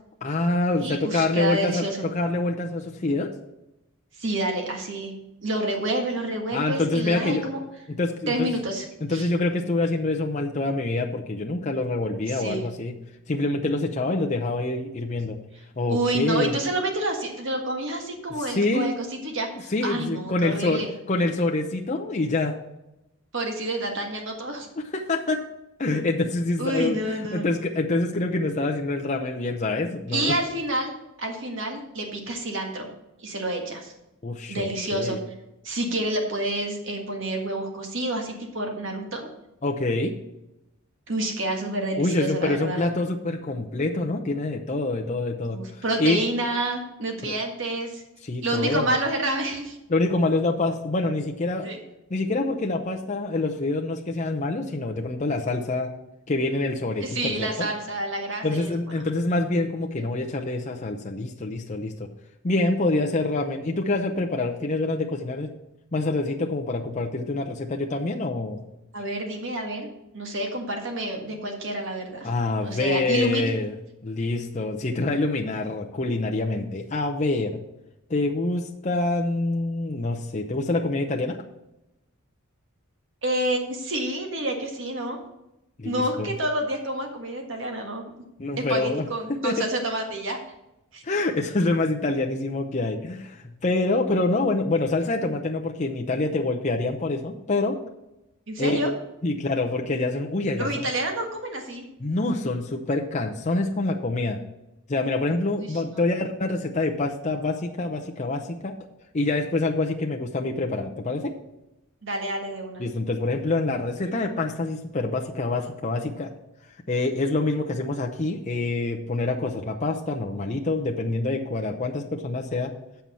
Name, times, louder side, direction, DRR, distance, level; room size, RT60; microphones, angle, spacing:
voice 1, 0.2-3.3 6.5-7.5 8.0-8.6 9.1-12.9 13.3-15.4 15.8-16.5 18.4-18.9 19.7-22.6 24.8-25.4 25.8-30.3 34.2-35.2 39.6-40.1 42.0-45.6 46.0-46.2 47.2-47.3 48.2-48.9 49.9-51.7 52.1-55.9 56.3-57.7 58.4-61.9 62.4-65.5 65.9-68.7 72.2-73.7 74.0-77.6 78.1-81.4 85.8-86.3 88.4-89.1 89.4-89.7 91.0-97.8 98.6-99.0 99.2-100.7 102.0-104.4 104.9-108.7 109.1-111.3 112.8-116.3 116.9-122.7, left 2 dB, 35° left, 1 dB, 0.6 m, -26 dB
voice 2, 0.8-2.0 4.2-5.1 5.4-7.6 8.3-8.8 9.1-9.3 12.3-12.6 15.9-20.9 23.3-24.7 26.6-27.4 30.1-32.9 33.2-33.9 34.5-35.2 35.6-39.3 41.1-42.8 45.5-48.0 48.4-49.8 51.6-51.8 57.0-58.7 68.9-69.9 70.1-72.3 72.6-73.4 83.2-85.2 85.8-88.0 88.6-90.4 90.9-91.0 98.5-98.9 100.6-101.8 105.6-106.0 112.0-112.8, right 1 dB, 60° right, 3 dB, 1.7 m, -28 dB
7.5 x 5.7 x 6.9 m, 0.90 s
head